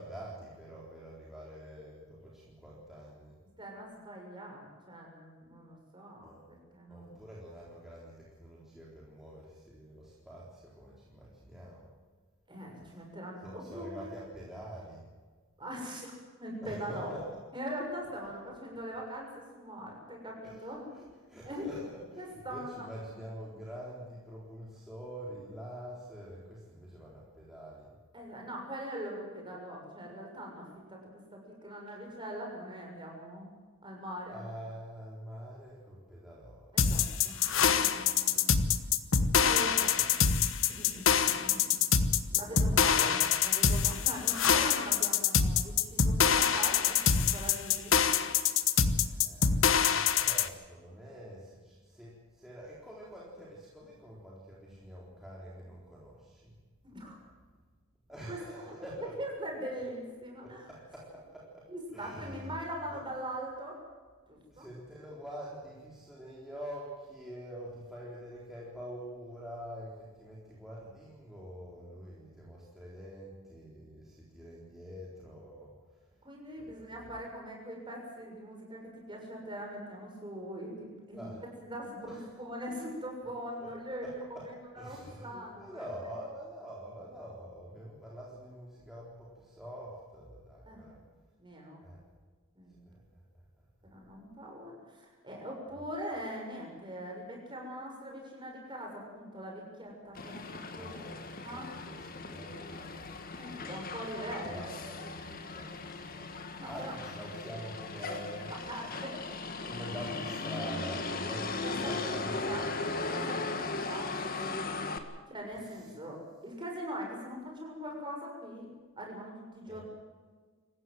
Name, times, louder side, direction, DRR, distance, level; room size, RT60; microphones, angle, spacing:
voice 1, 0.0-3.4 6.2-6.4 6.9-11.9 13.4-15.1 16.6-17.3 20.4-20.6 21.3-27.9 34.3-37.0 37.3-37.5 42.2-42.4 49.0-56.6 58.1-59.1 60.4-62.5 62.9-63.0 64.5-75.7 76.6-77.0 81.1-81.4 82.0-82.2 83.6-83.7 84.0-84.5 84.7-91.0 91.8-92.0 92.9-93.0 100.7-103.2 103.5-108.5 109.6-113.2 113.6-113.9 119.7-119.8, equal, ahead, -6 dB, 3.9 m, -46 dB
voice 2, 3.6-6.3 6.7-7.2 12.5-14.1 15.6-16.1 16.4-17.1 17.5-21.1 21.4-21.7 22.2-22.8 28.1-33.5 33.8-34.5 36.7-38.7 39.4-41.8 42.3-47.9 56.8-57.2 58.2-58.4 58.7-60.7 61.7-63.8 64.3-64.7 76.2-81.3 81.6-85.8 90.6-91.1 91.4-91.8 92.5-92.9 93.9-100.9 101.3-101.7 103.4-104.7 106.6-106.9 108.0-109.2 111.6-112.2 112.4-112.6 113.1-114.6 115.3-118.7 119.0-119.8, equal, 20° right, 0 dB, 6.7 m, -42 dB
sound 1, 36.8-50.5, left 7 dB, 65° left, 1.2 m, -25 dB
Motor vehicle (road), 100.1-115.0, left 3 dB, 45° left, 1.8 m, -38 dB
27.0 x 15.0 x 7.8 m, 1.5 s
head